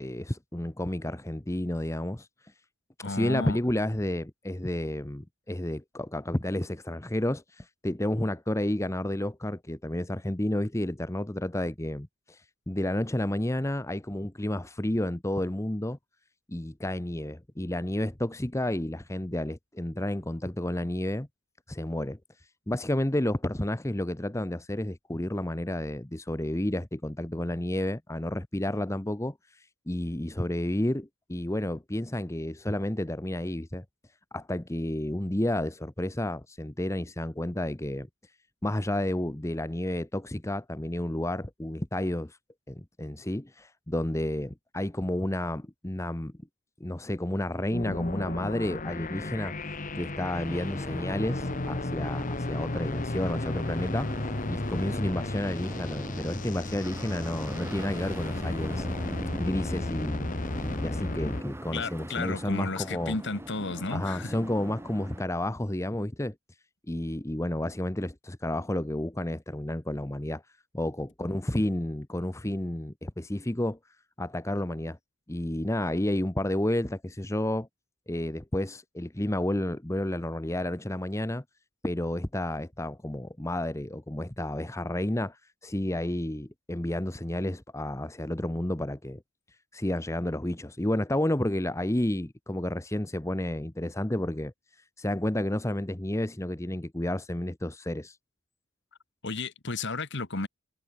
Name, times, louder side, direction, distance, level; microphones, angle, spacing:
voice 1, 0.0-2.3 3.0-12.4 12.7-16.0 16.5-21.3 21.7-22.2 22.7-29.4 29.9-33.8 34.3-38.1 38.6-42.4 42.7-46.3 46.8-49.5 49.9-54.1 54.5-58.9 59.4-60.3 60.6-63.2 63.9-66.3 66.9-70.4 70.7-73.8 74.2-75.0 75.3-77.7 78.1-81.4 81.8-85.4 85.6-89.2 89.7-94.5 95.0-98.2, left 1 dB, 15° left, 0.9 m, -31 dB
voice 2, 3.0-3.6 61.7-64.4 99.2-100.5, left 3 dB, 55° left, 1.8 m, -33 dB
sound 1, 47.7-61.4, left 2 dB, 35° left, 1.3 m, -33 dB
sound 2, 50.4-65.2, right 1 dB, 10° right, 2.5 m, -42 dB
head